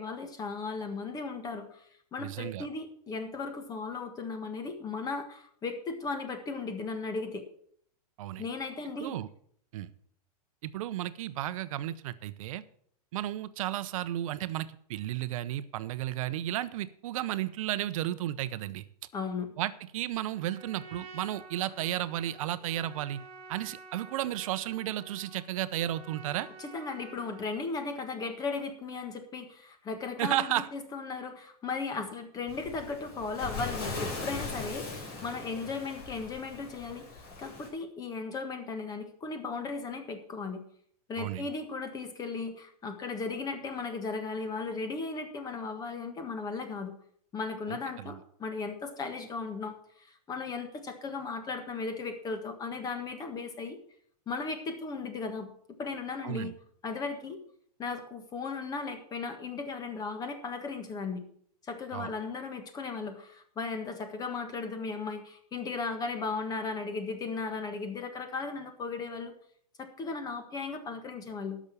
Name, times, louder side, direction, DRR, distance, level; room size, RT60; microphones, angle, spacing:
voice 1, 0.0-1.8 2.1-7.5 8.4-9.2 19.1-19.5 26.6-37.1 37.4-40.6 41.1-47.0 47.3-53.8 54.3-55.5 55.8-56.5 56.8-57.4 57.8-61.2 61.6-69.3 69.8-71.6, left 4 dB, 20° left, 7 dB, 1.6 m, -36 dB
voice 2, 2.2-2.7 8.2-8.4 9.0-9.3 9.7-9.9 10.6-12.6 13.1-18.8 19.6-23.2 23.5-26.5 30.2-30.7 41.2-41.5 48.0-48.2 56.2-56.5 61.9-62.1, right 13 dB, 60° right, 14 dB, 0.8 m, -33 dB
Trumpet, 20.3-27.6, right 3 dB, 30° right, 1.7 m, -50 dB
Waves surf, 32.5-37.7, left 3 dB, 45° left, 4.5 m, -39 dB
12.0 x 6.2 x 7.0 m, 0.63 s
hypercardioid pair, 135°, 20 cm